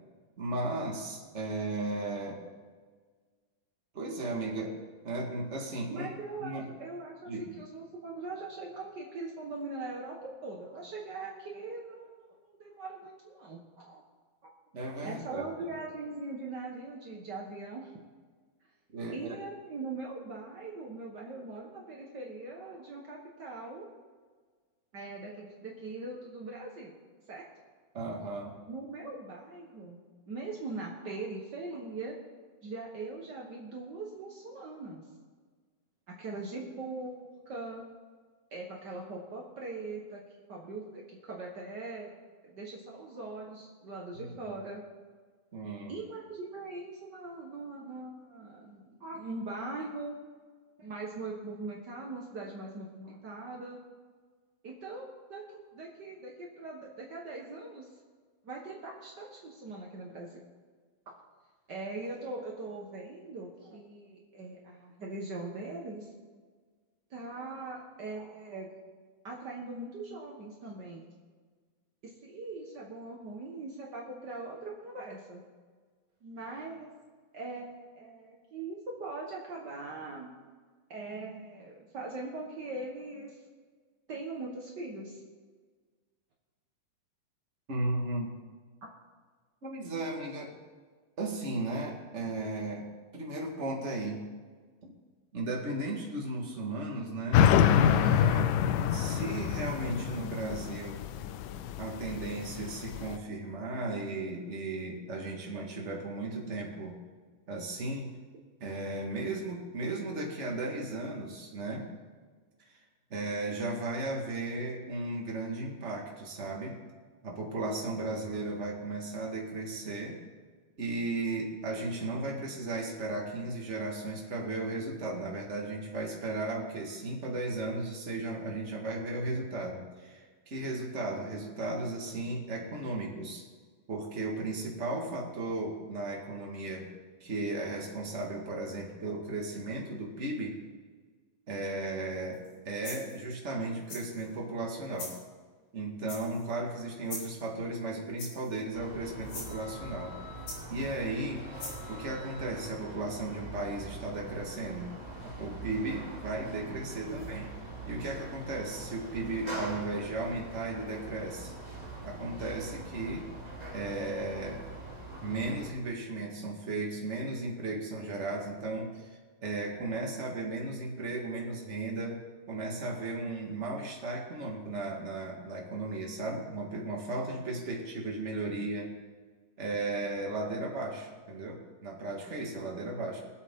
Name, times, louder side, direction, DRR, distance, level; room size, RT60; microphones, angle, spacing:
voice 1, 0.4-2.4 3.9-4.8 5.0-6.1 6.4-6.6 7.3-7.5 14.7-15.8 18.9-19.4 27.9-28.6 44.1-44.5 45.5-46.0 87.7-88.3 89.6-90.6 91.2-92.9 93.1-94.2 94.8-95.0 95.3-97.5 97.8-98.5 98.9-101.0 101.8-107.0 107.5-108.1 108.6-111.9 113.1-116.8 117.2-120.2 120.8-133.4 133.9-136.9 137.2-140.6 141.5-145.1 145.7-150.1 150.7-151.5 151.9-154.9 155.2-157.5 157.9-161.5 162.0-163.3 163.7-164.6 165.2-169.1 169.4-172.2 172.5-178.9 179.6-183.2, right 2 dB, 35° right, -1 dB, 1.2 m, -35 dB
voice 2, 5.9-14.0 15.0-17.9 19.1-23.9 24.9-26.9 27.3-27.5 28.7-30.0 30.3-32.1 32.6-35.0 36.2-37.8 38.5-40.2 40.5-42.1 42.4-44.8 45.9-50.2 50.8-53.8 54.6-55.0 55.3-57.9 58.4-60.4 61.7-66.1 67.1-68.7 69.2-71.1 72.0-75.4 76.2-76.9 77.3-80.3 80.9-83.4 84.1-85.2 157.1-157.2, right 3 dB, 80° right, -2 dB, 0.9 m, -41 dB
sound 1, 97.3-103.2, left 9 dB, 80° left, 2.0 m, -26 dB
sound 2, 142.3-142.5 142.8-143.2 143.9-144.3 144.9-145.2 146.1-146.5 147.1-147.4 148.2-148.6 149.2-149.5 150.5-150.9 151.6-151.8, left 2 dB, 60° left, 4.7 m, -41 dB
sound 3, 148.7-165.7, right 2 dB, 10° right, 2.6 m, -43 dB
22.5 x 8.1 x 3.7 m, 1.5 s
omnidirectional pair, 4.3 m